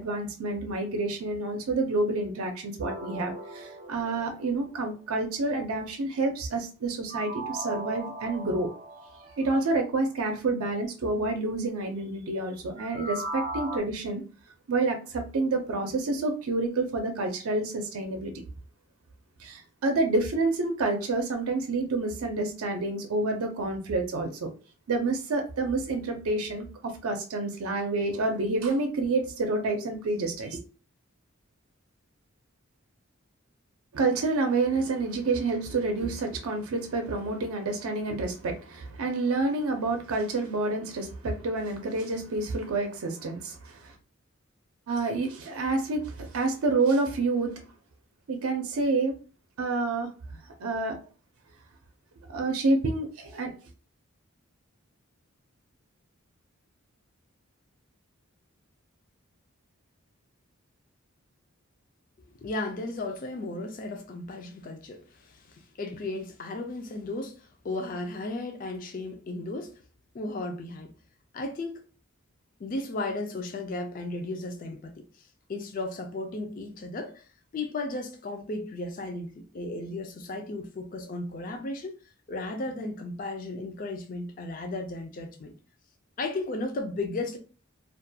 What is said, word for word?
advancement, migration, and also the global interactions what we have. Uh, you know, com- cultural adaptation helps us the society to survive and grow. It also requires careful balance to avoid losing identity also and respecting tradition while accepting the process is so critical for the cultural sustainability. Uh, the difference in culture sometimes lead to misunderstandings over the conflicts also. The, mis- the misinterpretation of customs, language, or behavior may create stereotypes and prejudice. Cultural awareness and education helps to reduce such conflicts by promoting understanding and respect. And learning about culture broadens perspective and encourages peaceful coexistence. Uh, it- as we as the role of youth, we can say uh, uh, uh, shaping and Yeah, there is also a moral side of compassion culture. It creates arrogance in those who are ahead and shame in those who are behind. I think this widens social gap and reduces the empathy. Instead of supporting each other, people just compete silently. A healthier society would focus on collaboration rather than comparison, encouragement rather than judgment. I think one of the biggest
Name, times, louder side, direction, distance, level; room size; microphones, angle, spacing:
voice 1, 0.0-8.7 9.4-14.2 14.7-18.4 19.4-24.5 24.9-30.6 33.9-43.9 44.9-47.5 48.3-49.1 49.6-50.1 50.6-51.0 52.3-53.5, right 3 dB, 90° right, 0.5 m, -28 dB
sound 1, 2.8-4.9 7.1-9.8 12.8-13.8, right 1 dB, 40° right, 0.5 m, -38 dB
voice 2, 62.4-69.8 70.1-70.9 71.3-71.7 72.6-75.0 75.5-77.3 77.5-81.9 82.3-85.5 86.2-87.4, left 2 dB, 40° left, 0.3 m, -35 dB
2.3 x 2.2 x 2.6 m
head